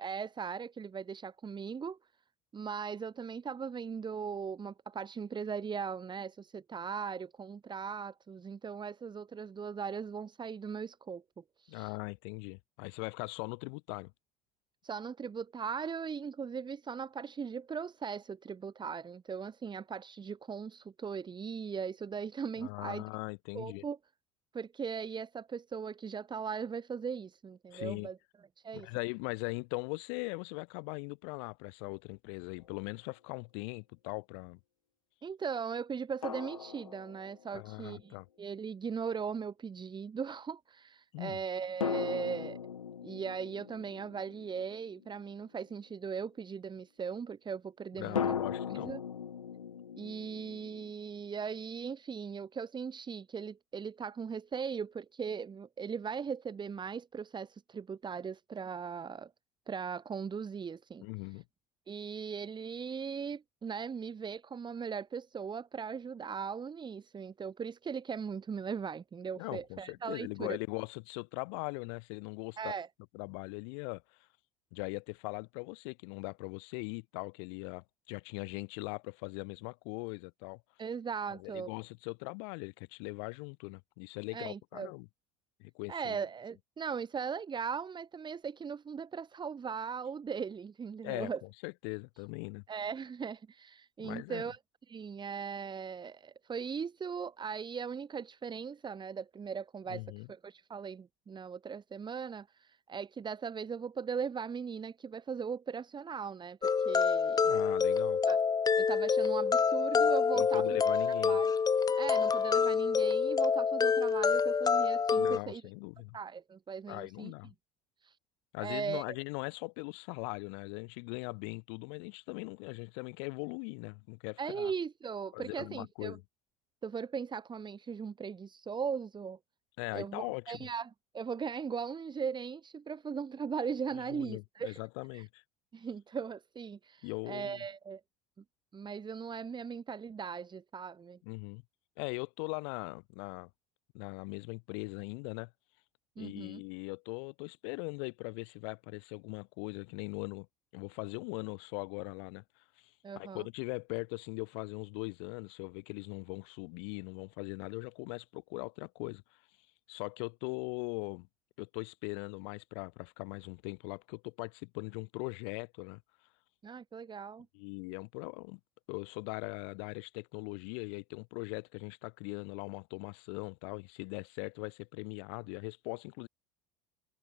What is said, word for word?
é essa área que ele vai deixar comigo, mas eu também estava vendo uma, a parte empresarial, né? Societário, contratos, então essas outras duas áreas vão sair do meu escopo. Ah, entendi. Aí você vai ficar só no tributário. Só no tributário e, inclusive, só na parte de processo tributário. Então, assim, a parte de consultoria, isso daí também sai do Ah, entendi. escopo, porque aí essa pessoa que já tá lá vai fazer isso, entendeu? Sim. Basicamente é Mas isso. aí, mas aí então você, você vai acabar indo pra lá, pra essa outra empresa aí, pelo menos pra ficar um tempo, tal, pra. Então, eu pedi para ser demitida, né? Só Ah, que tá. ele ignorou meu pedido. Hum, É, E aí eu também avaliei, e para mim não faz sentido eu pedir demissão, porque eu vou perder muita não, acho que não. coisa. E aí, enfim, o que eu senti, que ele, ele tá com receio, porque ele vai receber mais processos tributários para para conduzir, assim. Uhum. E ele, né, me vê como a melhor pessoa para ajudá-lo nisso. Então, por isso que ele quer muito me levar, entendeu? Não, Foi, com foi essa a certeza. Ele, go- leitura ele que eu gosta do seu trabalho, né? Se ele não gostasse do é, seu trabalho, ele ia, já ia ter falado pra você que não dá pra você ir, e tal, que ele ia, já tinha gente lá pra fazer a mesma coisa, tal. Mas ele exato. gosta do seu trabalho, ele quer te levar junto, né? Isso é É, legal pra então. caramba. Reconhecimento, É, é, assim. não, isso é legal, mas também eu sei que no fundo é para salvar o dele, entendeu? É, com certeza também, né? É, Mas é. então, assim, é, foi isso. Aí a única diferença, né, da primeira conversa que Uhum. foi que eu te falei na outra semana, é que dessa vez eu vou poder levar a menina que vai fazer o operacional, né? Porque Ah, legal. eu tava achando um absurdo eu Não voltar a poder fazer levar o ninguém. trabalho. É, não poder levar ninguém e voltar a fazer o trabalho que eu fazia cinco, Não, seis sem anos dúvida. atrás. Não faz nenhum Aí não dá. sentido. Às vezes não- a É, gente não é só pelo salário, né? A gente ganha bem e tudo, mas a gente também não, a gente também quer evoluir, né? Não quer é ficar isso, porque fazendo a mesma assim, se eu, coisa. se eu for pensar com a mente de um preguiçoso, É, aí eu tá vou ótimo. ganhar, eu vou ganhar igual um gerente para fazer um trabalho de Júnior, analista. exatamente. Então, assim, E é, eu, mas eu não é minha mentalidade, sabe? uhum. É, eu tô lá na, na, na mesma empresa ainda, né? Uhum. E eu tô, tô esperando aí pra ver se vai aparecer alguma coisa, que nem no ano. Eu vou fazer um ano só agora lá, né? Aí quando Aham. tiver perto assim de eu fazer uns dois anos, se eu ver que eles não vão subir, não vão fazer nada, eu já começo a procurar outra coisa. Só que eu tô, eu tô esperando mais pra, pra ficar mais um tempo lá, porque eu tô participando de um projeto, né? Ah, que legal. E é um, pro- um- eu sou da área, da área de tecnologia, e aí tem um projeto que a gente tá criando lá, uma automação e tal, e se der certo vai ser premiado, e a resposta, inclusive.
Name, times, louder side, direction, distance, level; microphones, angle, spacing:
voice 1, 0.0-2.0 2.5-11.9 14.8-23.0 23.5-24.0 24.5-28.2 28.6-28.9 35.2-42.6 43.0-48.3 48.8-49.0 50.0-59.3 59.7-61.1 61.9-70.6 72.6-72.9 80.8-81.7 84.3-84.9 85.9-91.4 92.7-94.6 94.9-107.5 108.2-108.4 108.8-110.6 111.3-111.5 112.0-115.6 116.1-117.3 118.0-118.2 118.6-119.0 124.4-126.2 126.8-129.4 129.9-134.8 135.1-135.3 135.7-138.0 138.7-141.2 146.2-146.6 153.0-153.4 166.6-167.5, right 6 dB, 25° right, 6.9 m, -39 dB
voice 2, 11.7-14.1 22.6-23.8 27.7-28.1 28.7-34.6 37.5-38.3 41.1-41.4 48.0-48.9 61.0-61.4 69.4-72.7 73.1-74.0 74.7-80.6 81.3-85.1 85.6-86.2 91.0-91.3 91.6-92.6 94.0-94.4 99.9-100.3 107.4-108.2 110.3-111.4 115.2-116.2 116.9-117.5 118.5-124.7 125.3-126.2 129.8-130.7 134.1-135.4 137.0-137.6 141.2-141.6 142.0-143.5 143.9-145.5 146.2-150.5 150.7-152.4 152.8-159.2 159.9-161.3 161.6-166.0 167.5-168.6 168.9-176.3, left 38 dB, 60° left, 5.1 m, -40 dB
sound 1, 32.6-32.7 36.2-37.7 41.8-45.4 48.2-50.9, left 8 dB, 80° left, 1.4 m, -38 dB
sound 2, 106.6-115.4, left 5 dB, 20° left, 1.8 m, -27 dB
figure-of-eight pair, 70°, 17 cm